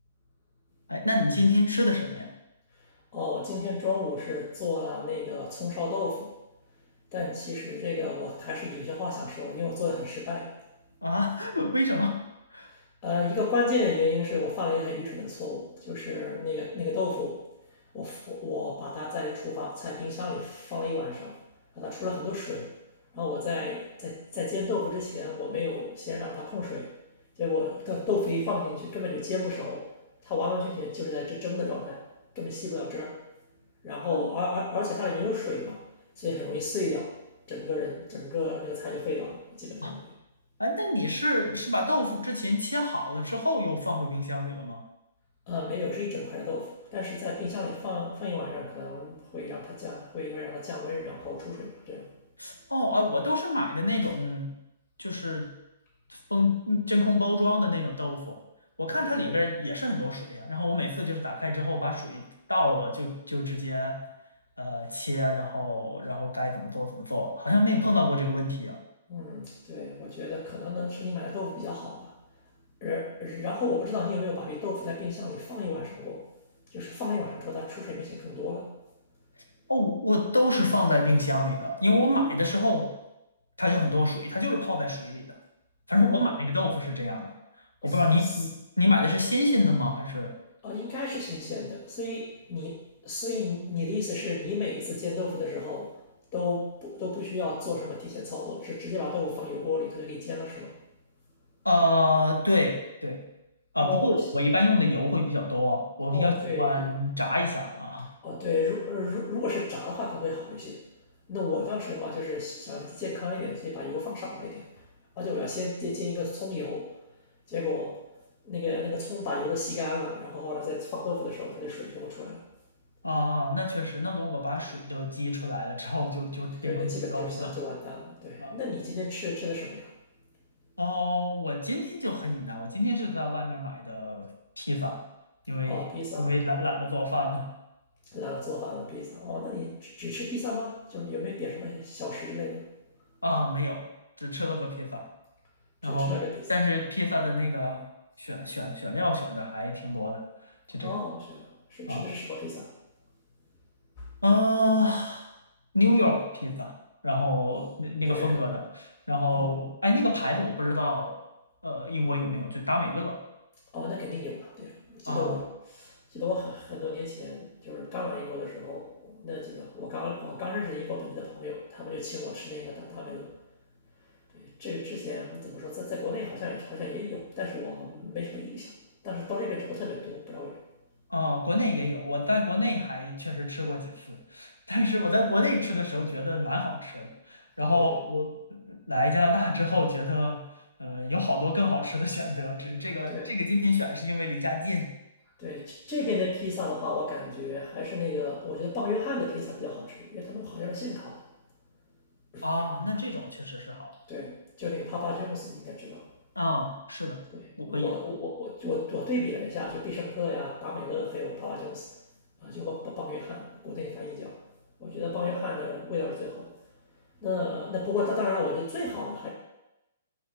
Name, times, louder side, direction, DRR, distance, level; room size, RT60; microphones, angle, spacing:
voice 1, 0.9-2.3 11.0-12.2 12.5-12.7 34.1-34.3 39.8-39.9 40.6-44.8 52.4-54.6 55.0-55.5 56.1-58.4 58.8-64.1 64.6-68.8 79.7-82.9 83.6-85.4 85.9-87.3 87.8-90.4 101.6-103.3 103.7-108.1 123.0-127.6 128.4-128.6 130.8-134.3 134.6-135.0 135.5-135.8 136.2-137.5 143.2-143.9 144.2-145.1 145.8-146.2 146.5-147.8 148.2-150.2 150.7-151.0 151.9-152.1 154.2-155.3 155.7-156.8 157.0-161.2 161.6-163.2 165.1-165.4 181.1-190.5 190.8-195.0 202.4-203.9 206.4-207.2 207.6-207.9, left 2 dB, 85° left, 4 dB, 0.4 m, -27 dB
voice 2, 3.1-6.3 7.1-10.5 12.7-17.4 17.9-21.4 21.7-22.7 23.1-26.9 27.4-29.9 30.2-32.1 32.3-33.2 33.8-35.8 36.2-37.1 37.5-40.1 45.5-52.1 58.9-59.4 69.1-72.1 72.8-76.3 76.7-78.7 81.9-82.3 86.0-86.3 87.9-88.3 90.6-95.9 96.3-100.7 103.8-104.4 106.1-106.9 108.2-110.8 111.3-114.6 115.2-116.9 117.5-118.0 118.4-122.4 124.6-124.7 126.6-129.9 135.7-136.3 138.1-142.7 145.8-146.5 150.7-152.7 154.0-154.1 157.5-157.7 158.0-158.6 159.3-159.6 163.7-165.5 165.7-173.3 174.3-178.7 179.0-180.6 187.6-188.1 192.8-193.4 195.4-201.2 202.3-202.4 204.1-206.1 207.3-211.9 212.4-214.4 214.8-216.5 217.2-219.3, left 3 dB, 35° left, -2 dB, 0.5 m, -33 dB
2.8 x 2.1 x 2.9 m, 0.92 s
figure-of-eight pair, 120°, 0 cm